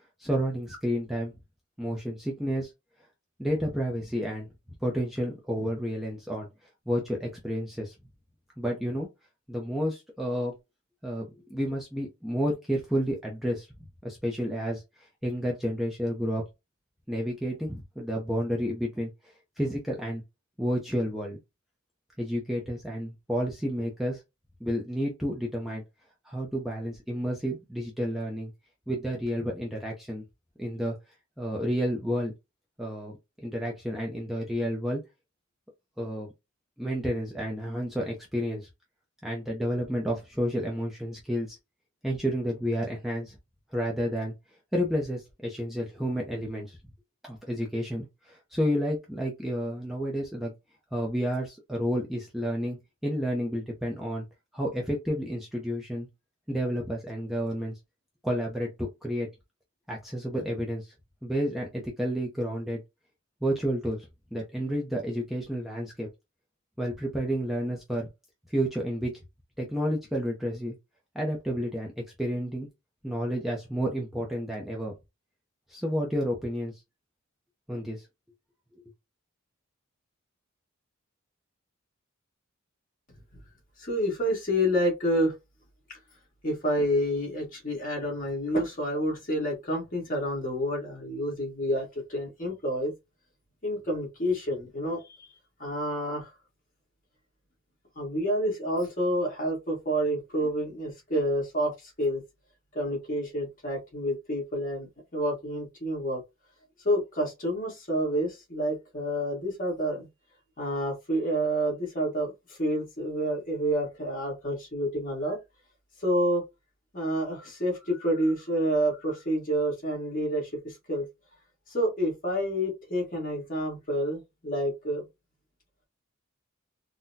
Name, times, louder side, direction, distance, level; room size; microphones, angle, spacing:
voice 1, 0.2-1.3 1.8-2.7 3.4-4.5 4.8-6.5 6.9-7.9 8.6-9.1 9.5-10.5 11.0-13.7 14.0-16.4 17.1-19.1 19.6-20.2 20.6-21.4 22.2-24.2 24.6-25.8 26.3-28.5 28.9-30.2 30.6-31.0 31.4-32.3 32.8-35.0 36.0-36.3 36.8-38.7 39.2-41.6 42.0-43.4 43.7-44.3 44.7-46.8 47.2-50.5 50.9-52.8 53.0-54.2 54.5-56.1 56.5-57.8 58.2-59.3 59.9-60.9 61.2-62.8 63.4-66.1 66.8-68.1 68.5-69.2 69.6-70.7 71.1-71.9 72.2-72.7 73.0-74.9 75.7-76.8 77.7-78.1 78.7-78.8, equal, ahead, 0.6 m, -30 dB
voice 2, 83.8-85.3 85.9-86.0 86.4-92.9 93.6-95.3 95.6-96.3 97.9-102.2 102.7-106.2 106.8-110.1 110.6-115.4 116.0-116.4 116.9-121.0 121.7-125.0, equal, 40° left, 1.6 m, -29 dB
3.9 x 2.1 x 2.6 m
head